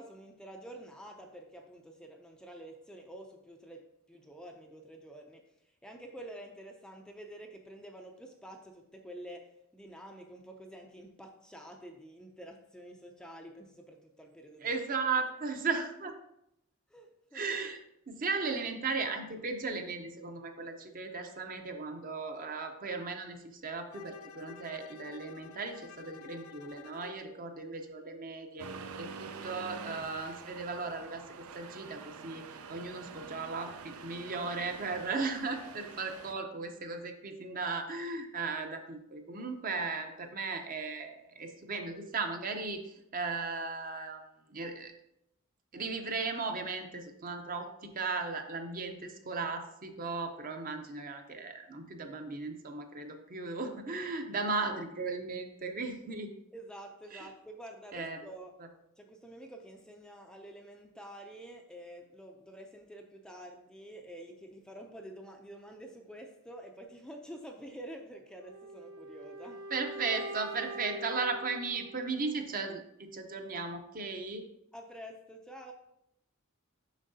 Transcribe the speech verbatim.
su un'intera giornata perché appunto si era, non c'erano le lezioni o su più, tre, più giorni, due o tre giorni. E anche quello era interessante, vedere che prendevano più spazio tutte quelle dinamiche un po' così anche impacciate di interazioni sociali, penso soprattutto al periodo di... Esatto, esatto. Sia all'elementare, anche peggio alle medie, secondo me, quella C D di terza media, quando uh, poi ormai non esisteva più, perché durante le elementari c'è stato il grembiule, no? Io ricordo invece con le medie che tutto uh, si vedeva allora arrivasse questa gita, così ognuno sfoggiava l'outfit migliore per, per far colpo, queste cose qui sin da, uh, da piccoli. Comunque per me è, è stupendo, chissà, magari... Uh, rivivremo ovviamente sotto un'altra ottica l'ambiente scolastico, però immagino che non più da bambina, insomma, credo più da madre probabilmente, quindi... Esatto, esatto. Guarda, adesso eh, c'è questo mio amico che insegna alle elementari, e lo dovrei sentire più tardi e gli, gli farò un po' di, doma- di domande su questo e poi ti faccio sapere, perché adesso sono curiosa. Perfetto, perfetto. Allora poi mi, poi mi dici e ci, e ci aggiorniamo, ok? A presto, ciao!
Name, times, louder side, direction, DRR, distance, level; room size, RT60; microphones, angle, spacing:
voice 1, 0.0-5.4 5.8-14.7 16.9-17.4 56.5-58.5 59.0-69.6 74.7-75.7, right 1 dB, 5° left, 2 dB, 0.4 m, -48 dB
voice 2, 14.6-16.1 17.3-17.8 18.1-28.7 29.0-44.2 44.5-44.9 45.7-56.3 57.1-57.3 57.9-58.2 58.6-58.7 69.7-74.5, right 4 dB, 40° right, 5 dB, 0.7 m, -36 dB
Bowed string instrument, 23.9-27.3, left 6 dB, 75° left, 0.4 m, -50 dB
Accelerating revving vroom, 28.6-36.3, right 5 dB, 85° right, 0.5 m, -46 dB
sound 1, 68.4-72.4, right 1 dB, 70° right, 1.0 m, -44 dB
7.2 x 5.6 x 2.7 m, 0.82 s
head